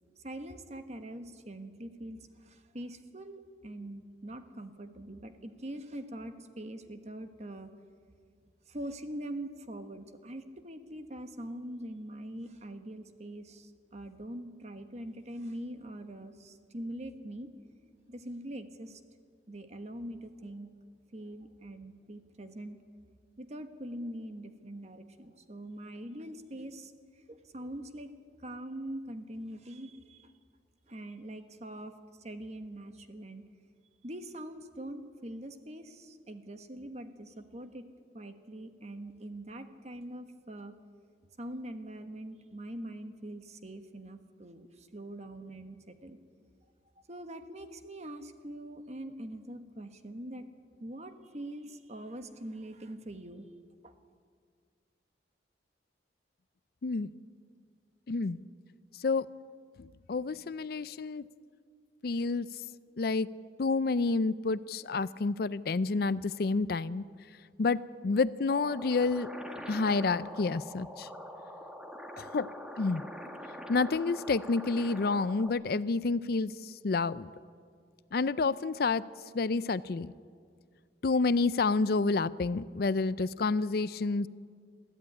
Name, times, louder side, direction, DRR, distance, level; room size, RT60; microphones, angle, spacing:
voice 1, 0.2-7.7 8.7-17.5 18.1-19.0 19.5-20.7 21.1-22.8 23.4-26.9 27.3-28.1 28.4-30.3 30.9-33.4 34.0-37.9 38.1-40.7 41.4-46.2 47.1-50.5 50.8-53.5 53.8-53.9, right 1 dB, 40° right, 8 dB, 1.3 m, -43 dB
voice 2, 58.1-58.4 59.0-59.3 59.8-61.3 62.0-62.5 63.0-63.3 63.6-67.0 67.6-69.3 69.7-71.1 72.2-72.5 72.8-73.0 73.7-77.3 78.1-79.1 79.3-80.1 81.0-84.3, left 3 dB, 55° left, 17 dB, 0.5 m, -29 dB
sound 1, 68.5-75.5, equal, 5° right, 1.5 m, -44 dB
21.5 x 14.5 x 9.8 m, 2.1 s
head